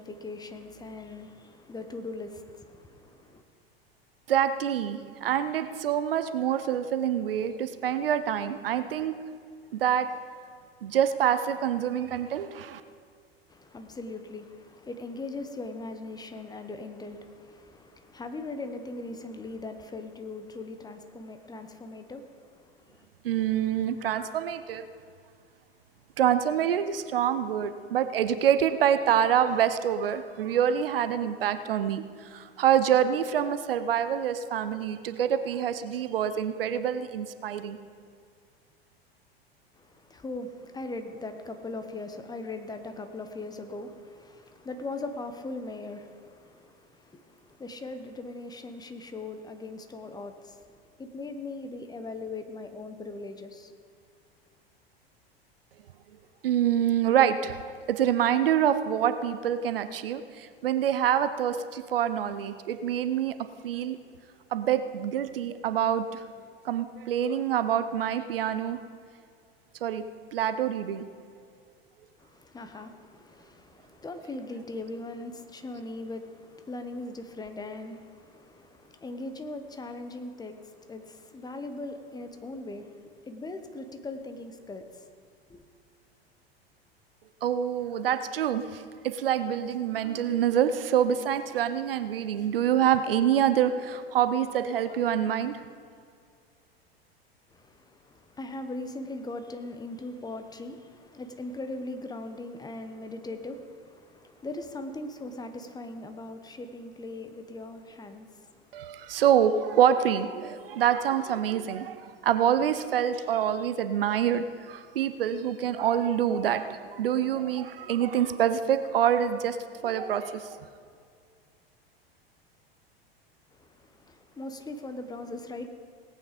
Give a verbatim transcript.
notifications and the to-do lists. Exactly, and it's so much more fulfilling way to spend your time. I think that just passive consuming content. Absolutely. It engages your imagination and your intent. Have you read anything recently that felt you truly transforma- transformative? Mm, transformative. Transformative is a strong word, but Educated by Tara Westover really had an impact on me. Her journey from a survivalist family to get a PhD was incredibly inspiring. Oh, I read that couple of years. I read that a couple of years ago. That was a powerful mayor. The sheer determination she showed against all odds. It made me re-evaluate my own privileges. Mm, right. It's a reminder of what people can achieve when they have a thirst for knowledge. It made me uh, feel a bit guilty about complaining about my piano, sorry, Plato reading. Haha. Don't feel guilty. Everyone's journey with learning is different, and engaging with challenging text it's valuable in its own way. It builds critical thinking skills. Oh, that's true. It's like building mental muscles. So, besides running and reading, do you have any other hobbies that help you unwind? I have recently gotten into poetry. It's incredibly grounding and meditative. There is something so satisfying about shaping clay with your hands. So, pottery. That sounds amazing. I've always felt or always admired people who can all do that. Do you make anything specific or is it just for the process? Mostly for the process, right?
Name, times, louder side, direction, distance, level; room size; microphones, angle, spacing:
voice 1, 0.0-3.4 13.5-23.1 39.8-53.7 72.2-85.1 85.5-85.7 97.5-108.7 123.6-125.7, left 2 dB, 10° left, 1.0 m, -40 dB
voice 2, 4.3-9.2 9.7-10.1 10.8-12.8 23.2-24.9 26.2-37.8 56.4-63.3 63.6-64.0 64.5-66.2 66.6-68.8 69.8-71.0 87.4-95.6 108.7-119.6 119.8-120.6, right 9 dB, 65° right, 0.7 m, -26 dB
18.0 x 8.6 x 5.1 m
figure-of-eight pair, 85°, 31 cm